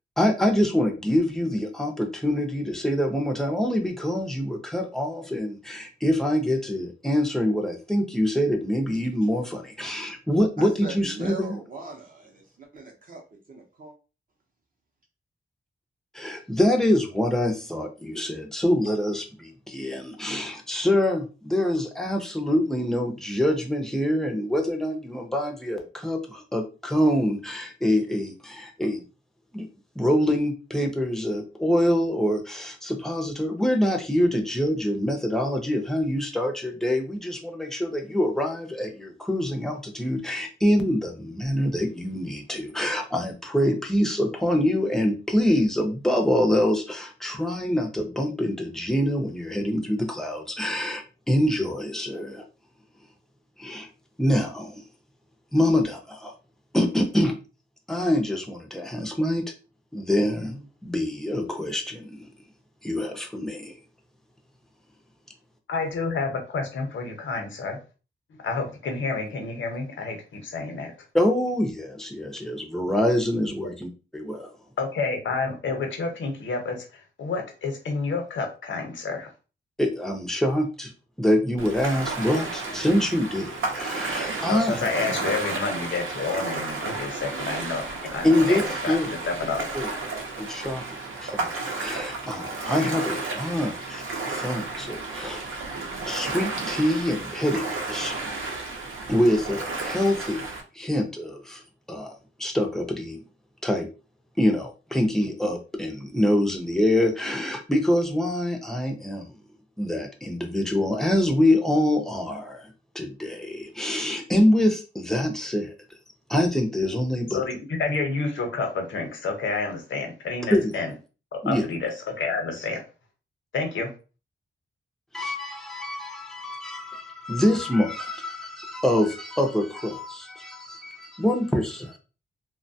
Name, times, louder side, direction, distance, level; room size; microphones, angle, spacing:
voice 1, 0.2-11.6 16.1-29.0 29.5-29.7 30.0-52.4 53.6-53.9 54.2-54.8 55.5-56.3 56.7-57.3 57.9-59.4 59.9-62.3 62.8-63.8 71.1-74.5 79.8-80.9 81.2-84.9 85.3-85.4 88.2-88.6 88.9-89.1 89.7-89.9 90.4-90.8 91.2-91.5 91.8-94.0 94.3-95.5 96.0-98.2 99.1-100.4 100.7-101.6 101.9-103.2 103.6-103.9 104.4-109.3 109.8-115.7 116.3-117.4 120.5-120.7 121.4-121.6 125.1-132.0, left 1 dB, ahead, 0.4 m, -25 dB
voice 2, 10.6-14.0, right 3 dB, 45° right, 0.6 m, -39 dB
voice 3, 65.7-67.8 68.4-70.9 74.8-79.3 84.4-89.0 89.2-89.7 117.3-120.9 121.3-122.8 123.5-123.9, left 4 dB, 75° left, 0.8 m, -29 dB
Ocean, 81.6-100.6, right 3 dB, 90° right, 0.7 m, -32 dB
2.9 x 2.2 x 2.6 m
wide cardioid pair, 165°, 20 cm